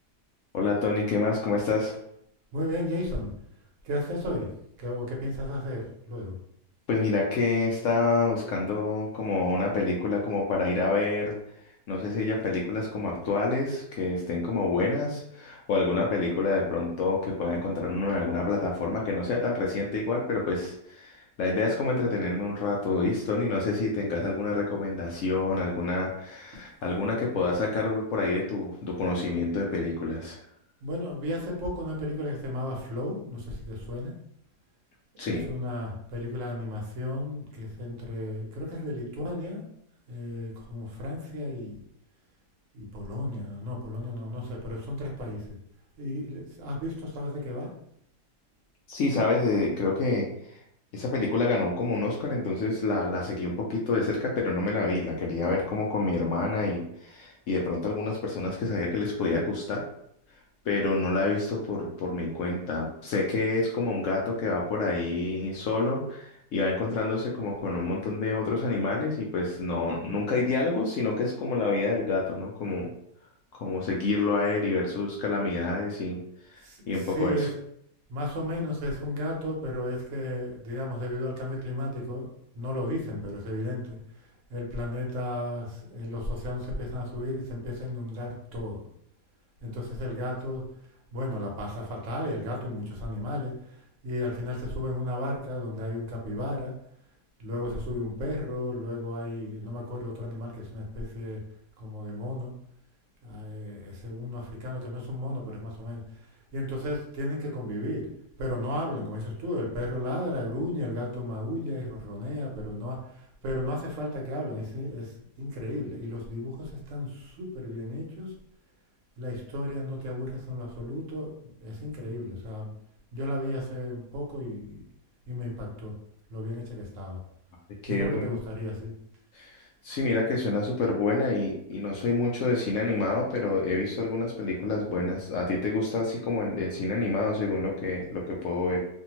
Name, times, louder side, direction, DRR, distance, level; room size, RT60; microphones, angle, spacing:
voice 1, 0.5-1.9 6.9-11.3 11.9-30.4 35.2-35.5 48.9-50.6 50.9-59.8 60.7-72.9 73.5-76.2 76.5-76.6 76.9-77.5 127.8-128.4 129.3-138.8, left 3 dB, 70° left, -1 dB, 0.7 m, -28 dB
voice 2, 2.5-3.3 3.8-4.5 4.8-6.3 26.5-26.7 27.3-27.7 30.8-34.1 35.2-39.7 40.1-41.8 42.7-45.6 46.0-47.7 76.6-77.5 78.1-82.3 82.5-88.8 89.6-90.6 91.1-96.8 97.4-101.4 101.8-102.5 103.2-108.1 108.4-118.3 119.2-122.7 123.1-124.8 125.3-126.0 126.3-127.2 127.9-128.9, left 1 dB, 55° right, -1 dB, 1.0 m, -34 dB
2.7 x 2.6 x 2.9 m, 0.72 s
omnidirectional pair, 1.8 m